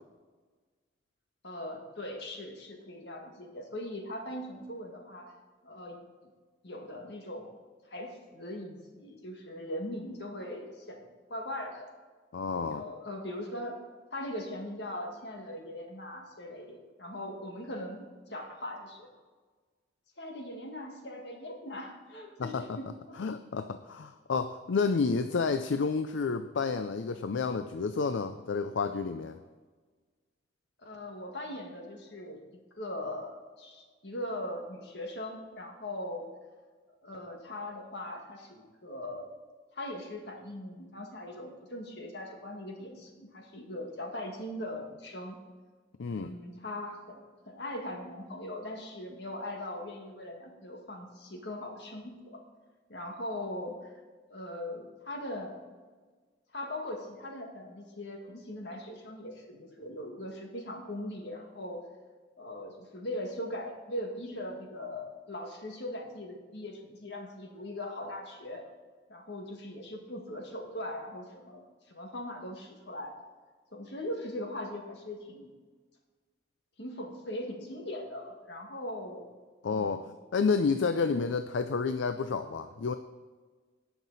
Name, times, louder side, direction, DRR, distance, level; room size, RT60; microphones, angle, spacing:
voice 1, 1.4-5.3 5.6-6.3 6.6-7.5 7.9-11.9 12.7-13.8 14.1-19.1 20.2-23.2 30.8-32.4 32.8-36.3 37.0-39.3 39.7-45.4 46.2-52.4 52.9-54.0 54.3-55.6 56.5-61.8 62.4-68.6 69.1-73.2 73.7-75.5 76.8-79.3 79.7-80.1, left 1 dB, 65° left, 2 dB, 1.9 m, -40 dB
voice 2, 12.3-12.8 22.4-22.8 23.2-29.4 46.0-46.3 79.6-80.1 80.3-82.9, left 4 dB, 85° left, 10 dB, 0.5 m, -30 dB
18.0 x 6.0 x 4.1 m, 1.4 s
head